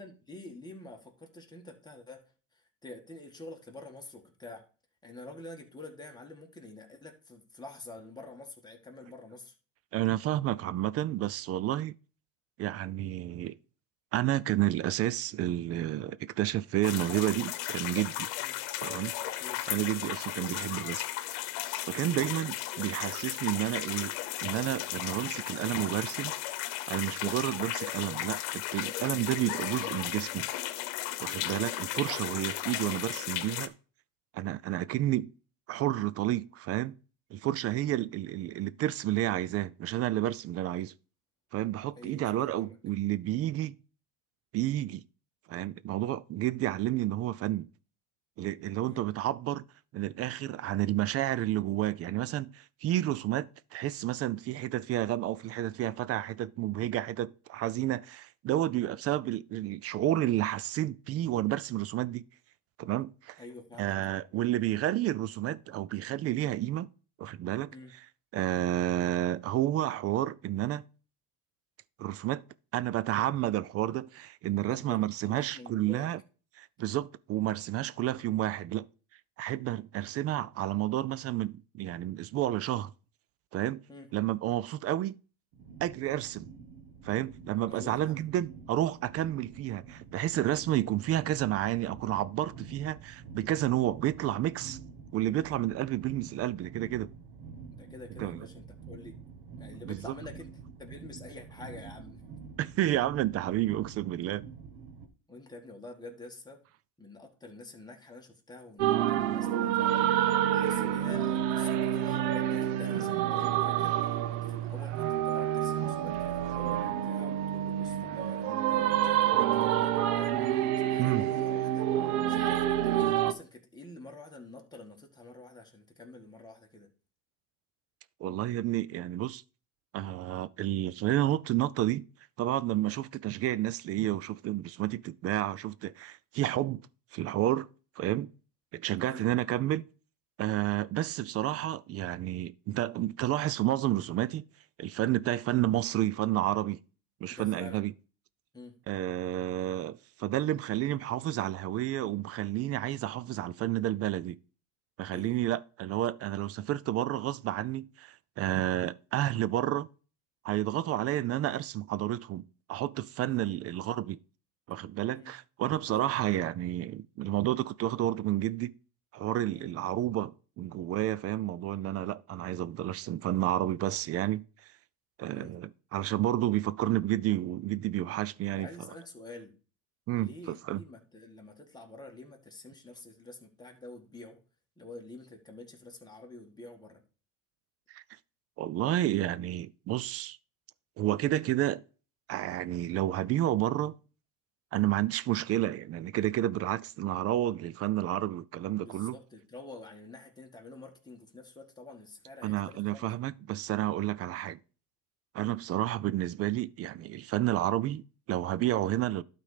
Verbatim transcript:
ليه ليه ما فكرتش ان انت بتاع ده ت- تنقل شغلك لبره مصر وبتاع؟ يعني الراجل اللي انا جبته لك ده يا معلم ممكن ينقلك في في لحظه لبره مصر وتكمل بره مصر. انا فاهمك عامة، بس والله يعني انا كان الاساس اللي اكتشف فيا الموهبة دي كان جدي. تمام. انا جدي اصلا كان بيحب الرسم، فكان دايما بيحسسني ان انا ايه، ان انا لما بمسك القلم وبرسم، انا مش مجرد بمسك قلم، لا، القلم ده بيبقى جزء من جسمي. واخد بالك؟ الفرشة وهي في ايدي وانا برسم بيها، انا انا اكني حر طليق، فاهم؟ الفرشه هي ال- ال- ال- اللي بترسم اللي هي عايزاه، مش انا اللي برسم اللي انا عايزه. فاهم؟ بحط ايدي على ايوه الورقه فاهمك. واللي بيجي بيجي. فاهم؟ الموضوع جدي علمني ان هو فن، اللي اللي هو انت بتعبر من الاخر عن المشاعر اللي جواك. يعني مثلا في رسومات تحس مثلا في حتت فيها غامقه، وفي حتت فيها فاتحه، حتت مبهجه، حتت حزينه. دوت بيبقى بسبب ال- الشعور اللي حسيت بيه وانا برسم الرسومات دي. تمام. ايوه فاهمك. آه واللي بيغلي الرسومات او بيخلي ليها قيمه، واخد بالك؟ مم. آه هو حوار ان انا الرسومات، انا بتعمد الحوار ده، ان الرسمه انت ما بتطلعها ارسمهاش من كلها. جواك. بالظبط، وما ارسمهاش كلها في يوم واحد، لا، احب ارسمها على مدار مثلا من يعني من اسبوع لشهر. فاهم؟ مم. لما ابقى مبسوط قوي اجري ارسم. فاهم؟ لما ابقى ايوه زعلان فاهمك. جدا اروح اكمل فيها، بحيث الرسمه يكون فيها كذا معاني، اكون عبرت فيها بكذا نوع، بيطلع ميكس، واللي بيطلع من القلب بيلمس القلب، ده كده كده. ده كده انت كده يا باشا، انت بتقول لي يعني اللي بيطلع بالظبط. منك انت بيلمس اي حاجه يا عم. يا عم انت حبيبي، اقسم بالله. وانت يا ابني والله بجد لسه من اكتر الناس الناجحه اللي انا شفتها، ومن اكتر الناس اللي فعلا تحس ان هي قصتها كده بجد عندها رسالة. يعني انا فاكر انت في الاول كنت مجرد ترسم رسومات كده في الاول وبتاع، وتقول له بص والله انا وبتاع، وما كنتش فاكر ان انت فنان وبتاع. سبحان الله، امم. مره واحده مش عارف كنت ايه اصلا، كانت ايه اللي مره واحده النطه اللي نطيتها مره واحده عشان تكمل مره واحده كده؟ والله يا ابني يعني بص، آه اللي خلاني انط النطه دي طبعا لما شفت تشجيع الناس ليا، وشفت ان رسوماتي بتتباع، وشفت في حب في الحوار. فاهم؟ اتشجعت ان انا اكمل. آه بس بصراحه يعني انت انت لاحظ في معظم رسوماتي الفن بتاعي فن مصري، فن عربي، مش ده فن فعلا. اجنبي. مم. آه فده اللي مخليني محافظ على الهويه، ومخليني عايز احافظ على الفن ده البلدي. ايوه. فخليني، لا، اللي هو انا لو سافرت بره غصب عني، آه، اهل بره هيضغطوا عليا ان انا ارسم حضارتهم، احط في فن ال- الغربي. واخد بالك؟ مم. وانا بصراحه يعني الموضوع ده كنت واخده برضه من جدي، حوار ال- مم. العروبه من جوايا. فاهم؟ موضوع ان انا لا، انا عايز افضل ارسم فن عربي بس يعني. مم. آه علشان برضه بيفكرني بجدي، وجدي بيوحشني طب يعني. عايز ف اسالك سؤال، امم ليه ليه ما ت... لما تطلع بره ليه ما ترسمش نفس الرسم بتاعك ده وتبيعه؟ اللي هو ليه ما تكملش في الرسم العربي وتبيعه بره؟ والله يعني بص، هو كده كده يعني لو هبيعه بره انا ما عنديش مشكله. يعني انا كده كده بالعكس، انا هروج للفن العربي والكلام ده كله. بالظبط، تروج يعني من ناحيه ان انت تعمله ماركتينج، وفي نفس الوقت طبعا السعر انا هيختلف انا خالص. فاهمك، بس انا هقول لك على حاجه. انا بصراحه بالنسبه لي يعني الفن العربي لو هبيعه هنا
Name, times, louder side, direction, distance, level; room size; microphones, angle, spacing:
voice 1, 0.0-2.3 2.5-4.7 5.0-9.5 18.4-18.6 19.4-19.6 22.1-22.3 31.2-31.5 42.0-42.8 48.8-49.0 63.4-63.9 67.7-67.9 74.7-76.1 83.9-84.1 87.7-88.2 97.7-99.2 99.6-102.2 102.9-103.0 105.3-106.6 107.0-114.1 114.4-121.8 122.2-126.9 132.8-133.0 139.0-139.3 140.9-141.0 147.3-147.9 148.5-148.8 155.1-155.4 158.5-158.7 163.3-163.4 165.2-165.3 165.9-166.1 169.5-169.7 175.3-175.5 178.5-179.6 180.1-184.4 184.8-187.0 194.7-194.9 198.8-203.0 205.4-205.6, left 2 dB, 10° left, 1.9 m, -48 dB
voice 2, 9.9-11.9 12.6-13.6 14.1-18.3 18.8-19.1 19.7-21.0 21.8-24.1 24.4-26.3 26.9-30.5 31.2-33.7 34.3-35.3 35.7-37.0 37.3-40.9 41.5-43.8 44.5-45.0 45.5-47.7 48.4-49.6 49.9-62.2 62.8-63.4 63.8-66.9 67.2-67.7 68.3-70.8 72.0-72.4 72.7-76.2 76.6-78.9 79.4-82.9 83.5-83.8 84.1-85.2 85.8-86.5 87.0-94.8 95.1-97.1 98.2-98.5 99.8-100.1 102.6-104.4 121.0-121.3 128.2-129.4 129.9-132.1 132.4-136.8 137.1-137.7 138.0-138.3 138.7-139.9 140.4-144.4 144.8-146.8 147.2-147.9 148.9-154.4 155.0-159.9 160.4-162.4 162.7-164.2 164.7-168.7 169.1-174.4 175.2-178.9 180.1-180.8 187.9-188.0 188.6-190.4 191.0-191.8 192.3-194.0 194.7-199.2 202.4-204.6 205.3-209.2, right 14 dB, 40° right, 0.4 m, -30 dB
fuente.patio, 16.8-33.7, left 14 dB, 80° left, 1.0 m, -35 dB
sound 1, 85.5-105.0, right 5 dB, 70° right, 1.5 m, -48 dB
sound 2, 108.8-123.3, right 11 dB, 90° right, 0.9 m, -28 dB
12.0 x 4.3 x 5.0 m
cardioid pair, 125°, 38 cm